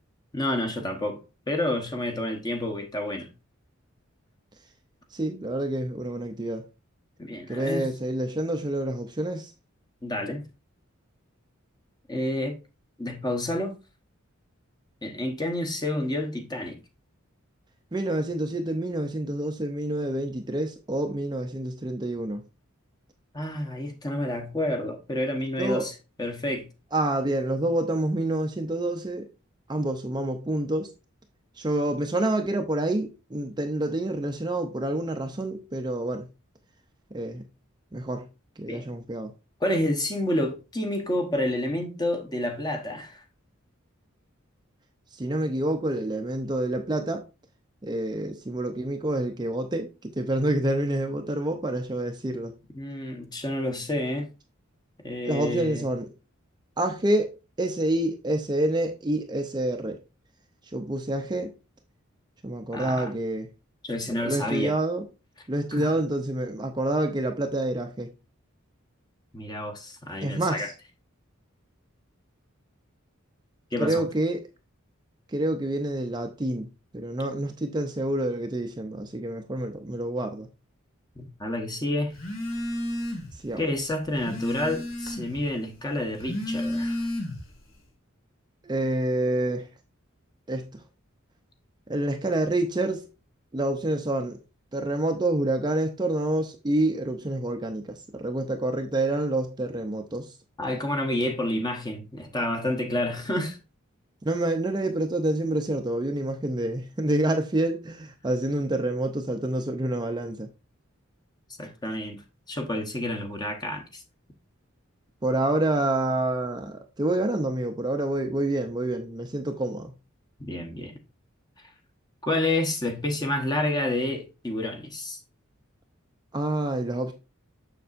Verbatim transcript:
No, no, yo tampoco. Pero yo me voy a tomar el tiempo porque está bueno. Sí, la verdad que es una buena actividad. Bien, a ver. ¿Querés seguir leyendo? Yo leo las opciones. Dale. Eh, despausalo. ¿En, en qué año se hundió el Titanic? mil novecientos siete, mil novecientos doce, mil novecientos veintitrés o mil novecientos treinta y uno. Ah, ahí está, no me la acuerdo. Pero era mil novecientos Todo... doce. Perfecto. Ah, bien, los dos votamos mil novecientos doce, ambos sumamos puntos. Yo me sonaba que era por ahí, te- lo tenía relacionado por alguna razón, pero bueno, eh, mejor que le Bien. hayamos pegado. ¿Cuál es el símbolo químico para el elemento de la plata? Si no me equivoco, el elemento de la plata, eh, símbolo químico es el que vote, que estoy esperando que termines de votar vos para yo decirlo. Mm, yo no lo sé, ¿eh? Las opciones Eh, son A G, S I, S N y S R. Yo puse A G, yo me acordaba ah, que yo ese no lo lo he sabía. estudiado, lo he estudiado, entonces me acordaba que la plata era A G. Mira vos, ahí me Es lo más, sacaste. ¿Qué creo pasó? que, creo que viene del latín, pero no, no estoy tan seguro de lo que estoy diciendo, así que mejor me lo, me lo guardo. A la que sigue. ¿Qué Sigamos. desastre natural se mide en la escala de Richter? Eh, esto. En la escala de Richards, las opciones son terremotos, huracanes, tornados y erupciones volcánicas. La respuesta correcta eran los terremotos. Ay, cómo no me guié por la imagen. Estaba bastante clara. No, me, no le había prestado atención, pero es cierto. Vi una imagen de, de Garfield haciendo un terremoto saltando sobre una balanza. Exactamente. Yo pensé que eran los huracanes. Por ahora te voy ganando, amigo. Por ahora voy, voy bien, voy bien. Me siento cómodo. Bien, bien. ¿Cuál es la especie más larga de tiburones? Ah, y las opciones.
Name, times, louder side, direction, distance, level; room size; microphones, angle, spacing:
voice 1, 0.3-1.2 1.5-3.3 7.2-7.9 10.0-10.4 12.1-12.5 13.0-13.8 15.0-16.8 23.3-26.7 38.7-38.8 39.6-43.2 52.7-54.3 55.0-55.9 62.7-63.1 63.8-64.7 65.7-66.0 69.3-70.7 73.7-74.0 81.2-82.2 83.6-87.1 100.6-103.6 111.6-112.2 112.5-114.0 120.4-120.9 122.2-125.2, left 1 dB, 20° left, 1.0 m, -29 dB
voice 2, 5.1-6.6 7.5-9.5 17.9-22.4 25.6-25.9 26.9-29.3 29.7-30.9 31.6-36.3 37.1-37.4 37.9-38.2 38.6-39.3 45.1-47.2 47.8-52.5 55.3-56.1 56.8-60.0 60.7-61.5 62.4-63.5 64.1-65.0 65.5-68.1 70.2-70.7 73.8-74.4 75.3-76.7 76.9-80.5 83.3-83.6 88.6-89.7 90.5-90.8 91.9-93.1 93.5-94.4 94.7-100.3 104.2-110.5 115.2-119.9 126.3-127.1, right 1 dB, 20° right, 0.5 m, -27 dB
Telephone, 82.1-83.4 83.8-85.4 86.1-87.6, left 1 dB, 70° left, 2.0 m, -32 dB
6.8 x 6.6 x 2.5 m
head